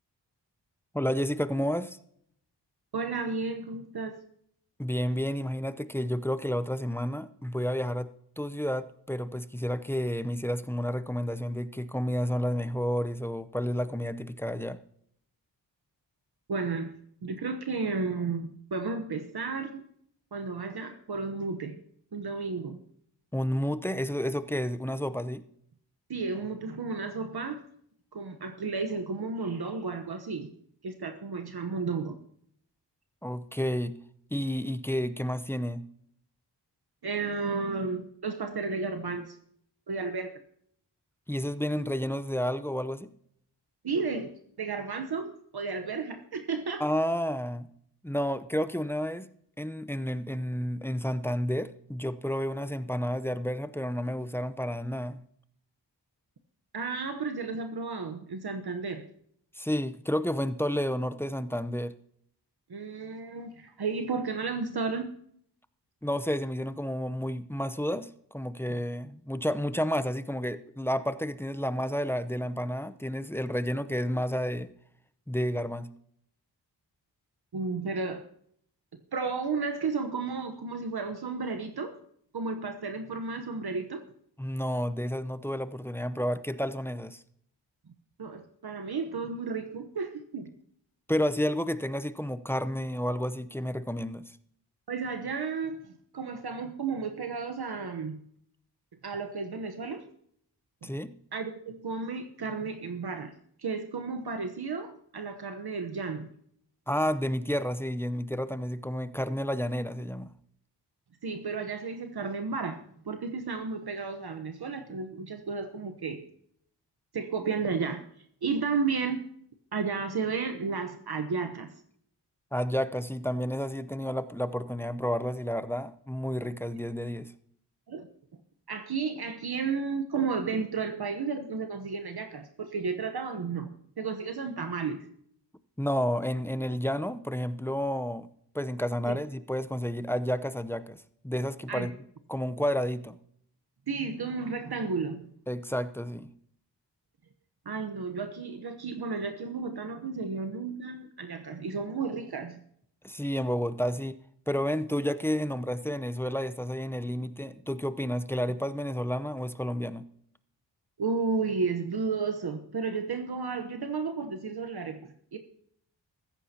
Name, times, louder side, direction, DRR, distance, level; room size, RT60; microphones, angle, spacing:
voice 1, 0.9-2.0 4.8-8.1 8.4-14.8 23.3-25.4 33.2-33.9 34.3-35.8 41.3-43.1 46.8-47.7 48.0-49.3 49.6-55.2 59.5-61.9 66.0-74.7 75.3-75.9 84.4-87.2 91.1-94.4 100.8-101.1 106.9-110.3 122.5-127.3 135.8-138.3 138.5-141.0 141.2-141.9 142.3-143.2 145.5-146.3 153.0-154.2 154.5-160.0, equal, 5° left, 12 dB, 0.7 m, -31 dB
voice 2, 2.9-4.2 16.5-16.9 17.2-19.9 20.3-21.7 22.1-22.8 26.1-27.6 28.1-30.5 30.8-32.2 37.0-39.4 39.9-40.3 43.8-44.3 44.6-46.8 56.7-59.0 62.7-65.1 77.5-78.3 79.1-81.9 82.3-84.0 88.2-90.5 94.9-98.2 99.0-100.0 100.8-100.9 101.3-103.3 103.6-106.3 111.2-116.2 117.1-118.1 118.4-119.3 119.7-121.7 127.9-128.1 128.7-135.0 139.1-139.2 141.7-141.9 143.9-145.2 147.6-152.6 161.0-165.4, right 4 dB, 60° right, 7 dB, 1.1 m, -33 dB
14.5 x 14.0 x 2.9 m, 0.67 s
wide cardioid pair, 70°, 42 cm